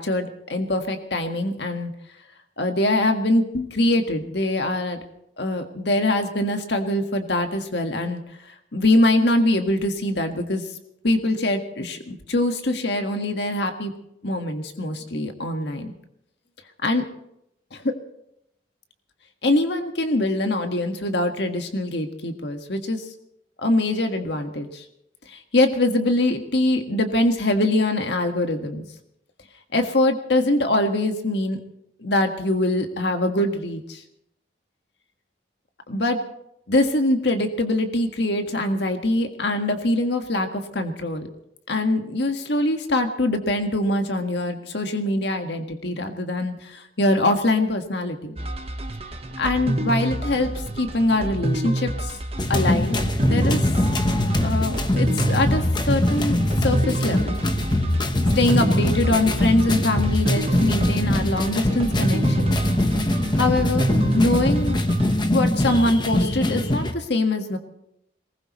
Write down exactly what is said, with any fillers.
captured in perfect timing, and uh, they have been created. They are uh, there has been a struggle for that as well, and we might not be able to see that because people share, sh- choose to share only their happy moments mostly online. And anyone can build an audience without traditional gatekeepers, which is a major advantage. Yet visibility depends heavily on algorithms. Effort doesn't always mean that you will have a good reach, but this unpredictability creates anxiety and a feeling of lack of control. And you slowly start to depend too much on your social media identity rather than your offline personality. And while it helps keeping our relationships alive, there is, uh, it's at a certain surface level. Staying updated on friends and family helps maintain our long distance connection. However, knowing what someone posted is not the same as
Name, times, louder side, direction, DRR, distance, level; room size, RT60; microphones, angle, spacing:
voice 1, 0.0-1.9 2.6-5.0 5.4-10.6 11.0-13.9 14.2-15.9 16.8-17.0 17.7-18.0 19.4-23.0 23.6-24.8 25.3-28.8 29.7-31.6 32.0-34.0 35.9-36.2 36.7-41.3 41.7-48.4 49.4-50.5 50.8-52.2 52.5-53.0 53.3-53.6 54.4-57.3 58.3-62.5 63.4-64.8 65.2-67.6, left 1 dB, 70° left, 5 dB, 1.6 m, -23 dB
sound 1, 48.4-65.3, right 1 dB, 35° right, 1.3 m, -28 dB
sound 2, 52.4-66.9, left 1 dB, 25° left, 1.0 m, -22 dB
22.0 x 20.0 x 3.1 m, 0.78 s
head